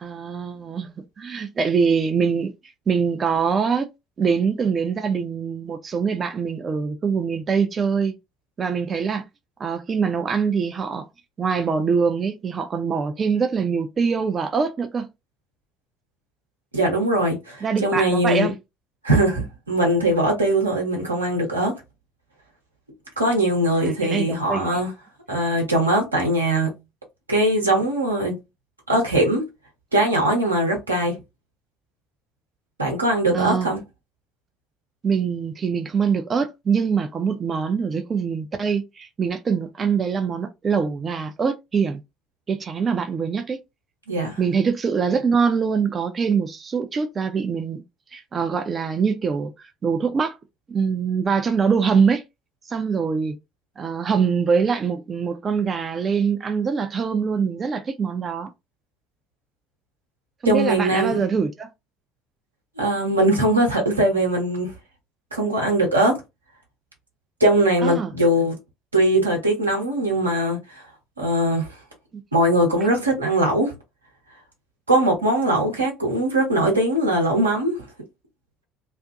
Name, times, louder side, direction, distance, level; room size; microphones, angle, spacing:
voice 1, 0.0-0.9 1.2-2.5 2.9-3.9 4.2-8.2 8.6-9.3 9.6-11.1 11.4-15.1 17.6-18.5 23.8-24.8 33.3-33.7 35.0-42.0 42.5-43.6 44.4-47.8 48.1-50.4 50.7-52.2 52.7-53.4 53.8-58.5 60.4-61.7 67.8-68.1, right 6 dB, 35° right, 0.4 m, -23 dB
voice 2, 16.7-18.5 19.0-21.7 23.2-24.9 25.3-26.7 27.3-28.4 28.9-29.4 29.9-31.1 32.8-33.8 44.1-44.4 60.4-61.2 62.8-64.7 65.3-66.1 67.4-68.5 68.9-70.8 71.2-71.7 72.3-73.7 74.9-77.8, right 1 dB, 90° right, 0.9 m, -21 dB
2.5 x 2.5 x 2.4 m
figure-of-eight pair, 55°, 0 cm